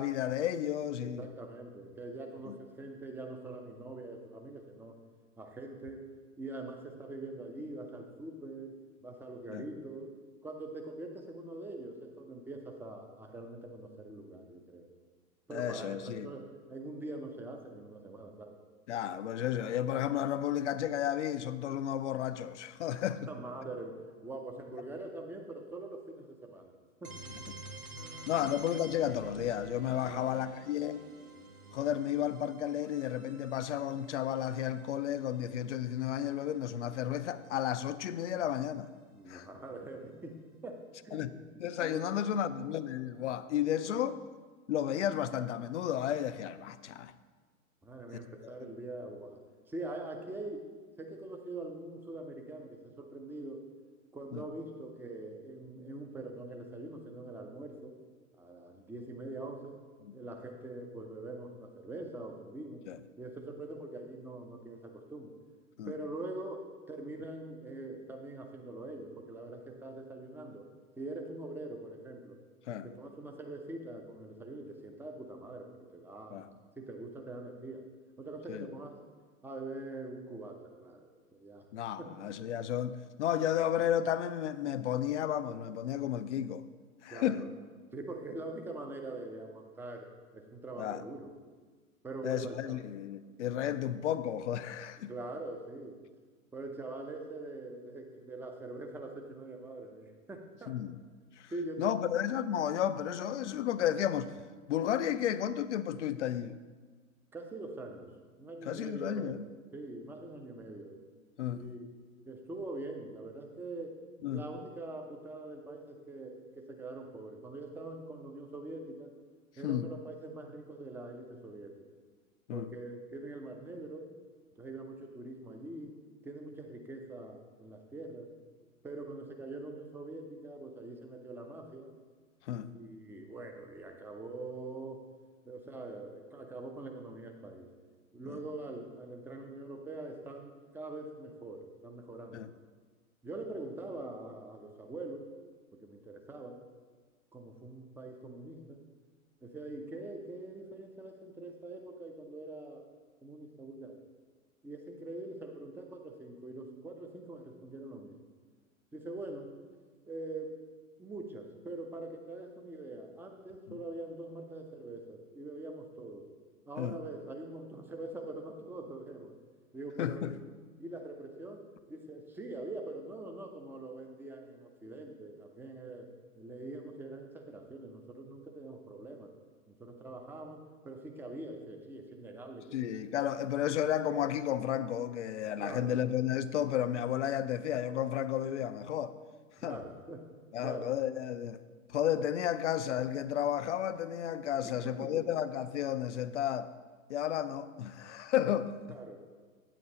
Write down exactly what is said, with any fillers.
vida de ellos. Y... Exactamente, que ya conoces gente, ya no solo a mi novia y a sus amigas, sino a gente, y además estás viviendo allí, vas al súper, vas a lugarito. Sí. Cuando te conviertes en uno de ellos, es cuando empiezas a, a realmente conocer el lugar, yo creo. Pero eso es, sí. En un día no se hace, en una semana, claro. Ya, pues eso. Yo, por ejemplo, en la República Checa ya vi, son todos unos borrachos. Madre, guapos, en Bulgaria también, pero solo los fines de semana. No, en la República Checa todos los días. Yo me bajaba a la calle, joder, me iba al parque a leer y de repente pasaba un chaval hacia el cole con dieciocho, diecinueve años bebiéndose una cerveza a las ocho y media de la mañana. Desayunándose una cerveza. Y de eso lo veías bastante a menudo, ¿eh? Y decías, va, chaval. Madre, empezar el día, wow. Sí, aquí hay, sé que he conocido a algún sudamericano que se ha sorprendido cuando ha visto que en, en un, pero no en el desayuno, sino en el almuerzo, a las diez y media, once, la gente pues bebemos una cerveza o un vino, sí. Y eso sorprende porque allí no, no tienen esa costumbre. Sí. Pero luego terminan eh, también haciéndolo ellos, porque la verdad es que estás desayunando. Si eres un obrero, por ejemplo, sí. Te tomas una cervecita con el desayuno y te sientas de puta madre, porque te da, sí. Si te gusta te da energía. Otra cosa sí. Es que te pongas a beber un cubata, claro. Ya. No, eso ya son... No, yo de obrero también me, me ponía, vamos, me ponía como el Kiko. Claro. Sí, porque es la única manera de aguantar, es un trabajo claro. Duro. Pero eso es, y, y reírte un poco, joder. Claro, sí. Pero el chaval ese de, de, de la cerveza a las ocho y media, madre. Sí, yo no, pero eso es mogollón, pero eso, eso es lo que decíamos. ¿Bulgaria y qué? ¿Cuánto tiempo estuviste allí? Casi dos años. año Casi dos años. Sí, más de un año y medio. Ah. Y estuvo bien. La verdad es que ah. La única putada del país es que, que se quedaron pobres. Cuando ellos estaban con la Unión Soviética, era uno de los países más ricos de la élite soviética. Porque tienen el Mar Negro, entonces iba mucho turismo allí, tiene mucha riqueza en las tierras. Pero cuando se cayó la Unión Soviética, pues allí se metió la mafia. Ah. Y bueno, y acabó, o sea, acabó con la economía del país. Luego, al, al entrar en la Unión Europea, están cada vez mejor, están mejorando. Ah. Yo le preguntaba a, a los abuelos, porque me interesaba, como fue un país comunista, decía, ¿y qué, qué diferencia ves entre esta época y cuando era comunista Bulgaria? Y es increíble, se lo pregunté a cuatro o cinco, y los cuatro o cinco me respondieron lo mismo. Dice, bueno, eh, muchas, pero para que te hagas una idea, antes solo habían dos marcas de cerveza y bebíamos todos. Ahora ves, hay un montón de cerveza, pero no todos bebemos. Digo, pero, ¿y la represión? Dice, sí, había, pero no, no, como lo vendían en Occidente. También eh, leíamos que eran exageraciones, nosotros nunca teníamos problemas. Nosotros trabajábamos, pero sí que había, dice, sí, es innegable. Sí, claro, pero eso era como aquí con Franco, que a la claro. Gente le pone esto, pero mi abuela ya te decía, yo con Franco vivía mejor. Claro. Claro, joder, ya, ya. Joder, tenía casa, el que trabajaba tenía casa, se podía ir de vacaciones y tal, y ahora no. Claro.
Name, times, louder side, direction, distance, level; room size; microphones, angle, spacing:
voice 1, 0.0-1.2 2.5-2.6 9.5-9.6 15.5-16.3 18.9-23.3 28.3-31.1 31.7-38.9 39.3-39.5 41.1-41.3 41.6-44.2 44.7-47.1 48.4-48.7 54.3-54.4 62.9-63.0 65.8-65.9 72.7-72.9 76.3-76.5 78.5-78.7 81.7-86.6 87.0-87.5 90.8-91.0 92.2-95.1 100.7-101.0 101.4-101.5 101.8-106.6 108.7-109.4 111.4-111.7 114.2-114.5 119.6-119.9 122.5-122.7 132.5-132.7 138.3-138.4 142.3-142.5 163.7-163.8 166.8-167.0 170.0-170.4 182.7-189.2 189.6-189.8 190.5-191.6 191.9-196.7 197.1-199.0, left 10 dB, 55° left, 0.5 m, -33 dB
voice 2, 1.0-5.0 5.4-6.1 6.4-8.7 9.0-10.1 10.4-14.9 15.5-18.6 23.3-26.7 27.0-27.1 27.5-27.6 28.3-28.5 30.0-30.4 39.1-42.2 43.8-43.9 47.8-49.4 49.7-50.7 51.0-53.6 54.1-58.0 58.4-59.7 60.1-62.8 63.2-65.3 65.8-70.7 71.0-72.4 72.8-76.4 76.8-77.9 78.2-79.0 79.4-81.6 82.0-82.1 87.1-87.5 87.9-90.1 90.3-91.3 92.0-92.8 95.1-96.0 96.5-100.8 101.5-101.9 107.3-108.1 108.4-109.3 109.7-110.9 111.5-111.9 112.3-114.0 114.3-119.1 119.6-121.8 122.5-124.1 124.6-125.9 126.2-128.3 128.8-131.9 132.6-135.0 135.4-137.7 138.1-142.5 143.2-145.3 145.7-146.6 147.3-148.8 149.4-152.9 153.2-154.0 154.6-158.2 158.9-159.5 160.1-160.5 161.0-166.3 166.7-169.3 169.7-170.3 170.8-176.1 176.4-179.3 179.7-182.8 185.6-186.0 189.6-190.3 190.6-190.9 194.6-195.3 198.9-199.2, right 2 dB, 5° right, 0.5 m, -44 dB
sound 1, 27.0-36.8, right 2 dB, 85° right, 1.2 m, -50 dB
9.1 x 7.5 x 3.9 m
figure-of-eight pair, 95°, 43 cm